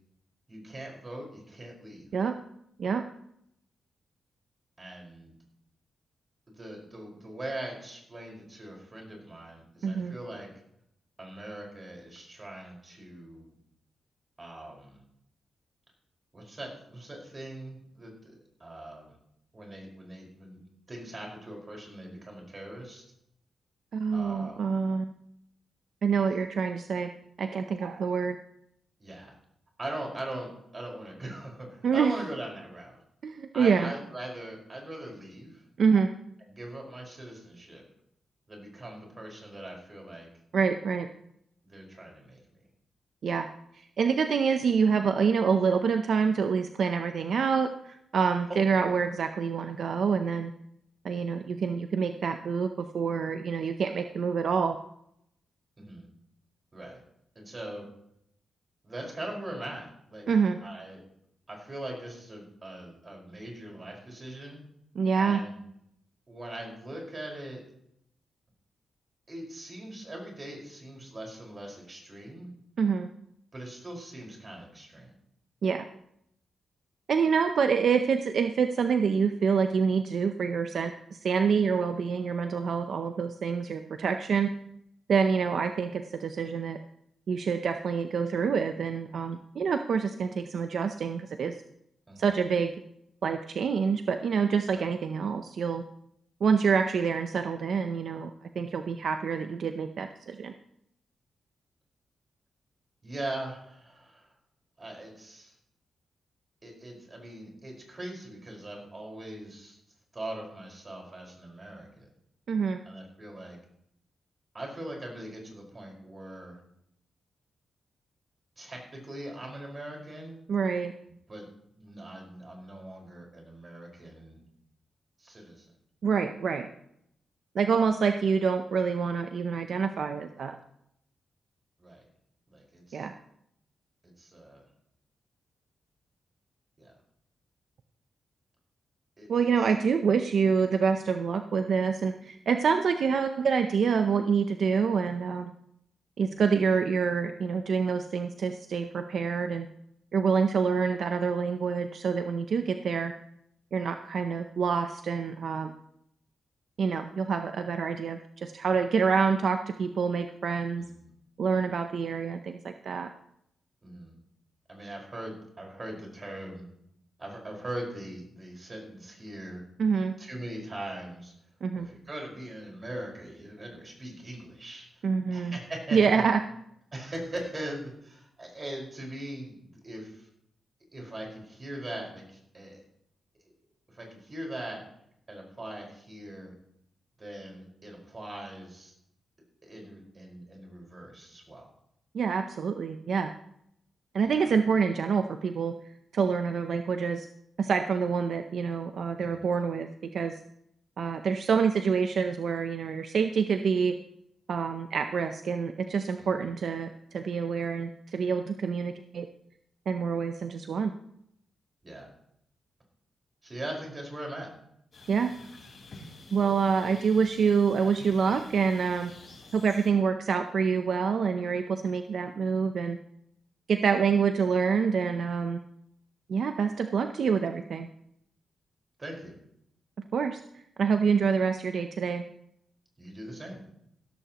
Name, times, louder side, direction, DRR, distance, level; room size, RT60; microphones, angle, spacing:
voice 1, 0.5-2.2 4.8-5.4 6.5-10.5 11.2-13.6 14.4-15.0 16.3-19.1 19.5-20.6 20.9-23.0 24.1-24.6 26.3-26.4 29.0-29.4 29.8-33.0 33.5-35.6 36.5-37.8 38.5-40.3 41.6-42.6 48.5-49.0 55.8-56.0 56.7-57.0 57.3-57.9 58.8-60.3 60.6-61.0 61.5-64.6 65.2-65.6 66.3-67.7 69.3-72.5 73.5-75.1 92.1-92.3 94.7-94.9 103.0-104.3 104.8-105.5 106.6-109.8 110.1-112.1 112.8-113.6 114.5-116.6 118.6-120.4 121.3-124.4 125.2-125.7 131.8-132.0 132.5-133.1 134.0-134.6 136.8-136.9 139.2-139.7 146.3-146.6 160.8-161.1 161.4-161.7 163.8-164.1 164.7-166.6 167.2-169.6 170.2-171.3 171.7-176.2 176.9-180.3 180.9-182.8 183.4-183.5 183.9-184.9 185.3-186.5 187.2-188.9 189.6-191.7 194.2-194.6 199.2-199.5 206.2-206.3 211.8-212.1 213.4-214.5 229.0-229.4 233.0-233.6, right 1 dB, 30° right, 0 dB, 5.0 m, -41 dB
voice 2, 9.8-10.1 23.9-25.1 26.0-27.1 27.4-28.4 31.8-32.2 33.2-33.9 35.8-36.1 40.5-41.1 43.2-43.5 43.7-50.5 51.0-54.8 60.3-60.6 65.0-65.4 72.8-73.1 75.6-75.9 77.1-84.5 85.1-86.8 87.3-91.6 92.2-92.7 93.2-95.8 96.4-100.5 112.5-112.8 120.5-120.9 126.0-126.7 127.5-130.6 132.9-133.1 139.3-145.5 146.2-149.7 150.1-153.1 153.7-155.7 156.8-160.8 161.4-163.1 169.8-170.1 171.6-171.9 175.0-175.6 175.9-176.4 192.1-193.3 194.1-195.7 196.1-197.3 197.6-200.4 201.0-204.0 204.5-209.3 209.9-210.9 215.1-215.3 216.3-219.1 219.5-223.0 223.7-225.6 226.3-227.9 230.1-232.2, right 6 dB, 70° right, 7 dB, 0.7 m, -27 dB
sound 1, 214.9-219.9, left 2 dB, 50° left, 4.9 m, -48 dB
16.0 x 13.5 x 3.0 m, 0.75 s
cardioid pair, 100°, 0 cm